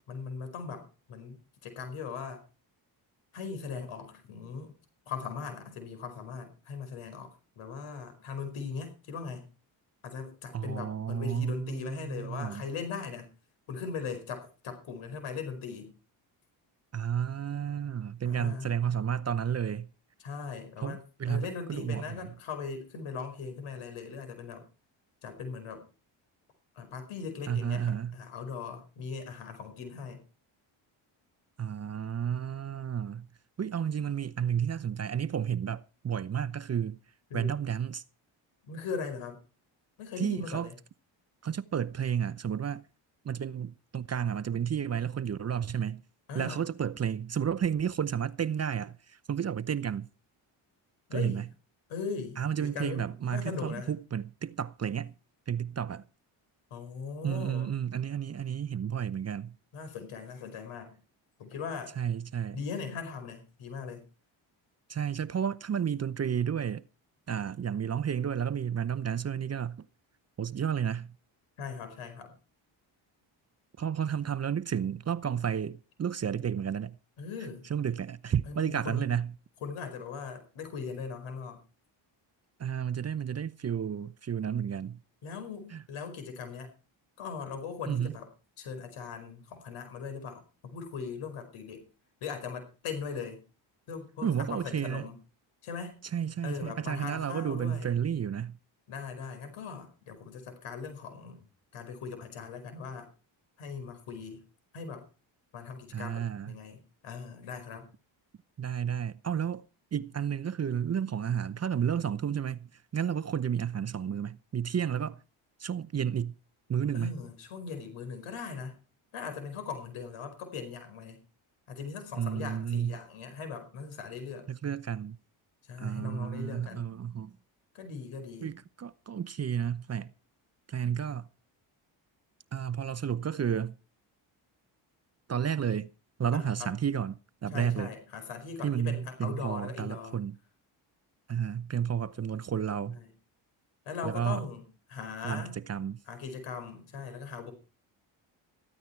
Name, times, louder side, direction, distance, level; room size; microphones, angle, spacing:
voice 1, 0.1-2.4 3.3-4.7 5.1-9.5 10.0-13.3 13.7-15.9 18.2-18.7 20.2-24.7 25.2-25.9 26.7-30.2 37.3-37.5 38.6-39.4 40.0-40.7 46.3-46.6 51.1-51.5 51.9-53.9 56.7-57.7 59.7-60.9 61.4-61.9 62.5-64.0 71.6-72.3 77.2-77.7 78.4-79.1 79.6-81.6 85.2-86.7 87.2-88.3 88.6-91.8 92.2-93.4 93.9-95.2 95.6-96.0 96.4-97.9 98.9-101.4 101.7-103.1 103.6-104.5 104.7-105.1 105.5-107.9 116.9-118.8 119.1-121.2 121.7-124.5 125.7-126.9 127.7-128.5 136.3-136.8 137.5-140.2 143.0-143.1 143.8-145.6 146.1-147.5, left 5 dB, 80° left, 5.0 m, -39 dB
voice 2, 10.5-12.6 16.9-19.9 20.8-22.3 27.5-28.2 31.6-33.3 33.6-37.0 37.3-38.0 40.2-40.7 41.4-42.9 43.2-46.0 46.3-50.1 51.1-51.4 52.4-55.1 55.5-56.0 57.2-59.6 62.0-62.6 64.9-66.8 67.3-69.9 70.4-71.1 73.8-77.0 77.7-79.3 82.6-85.0 85.7-85.8 87.9-88.1 94.2-95.1 96.1-98.6 105.9-106.6 108.6-109.6 109.9-115.2 115.6-116.4 116.7-117.2 122.2-123.0 124.5-125.2 125.8-127.3 128.4-130.1 130.7-131.3 132.5-133.8 135.3-135.9 136.2-137.9 138.6-140.4 141.3-143.0 144.0-144.4 145.2-146.0, right 8 dB, 30° right, 0.7 m, -32 dB
14.5 x 13.5 x 4.6 m
cardioid pair, 75°, 49 cm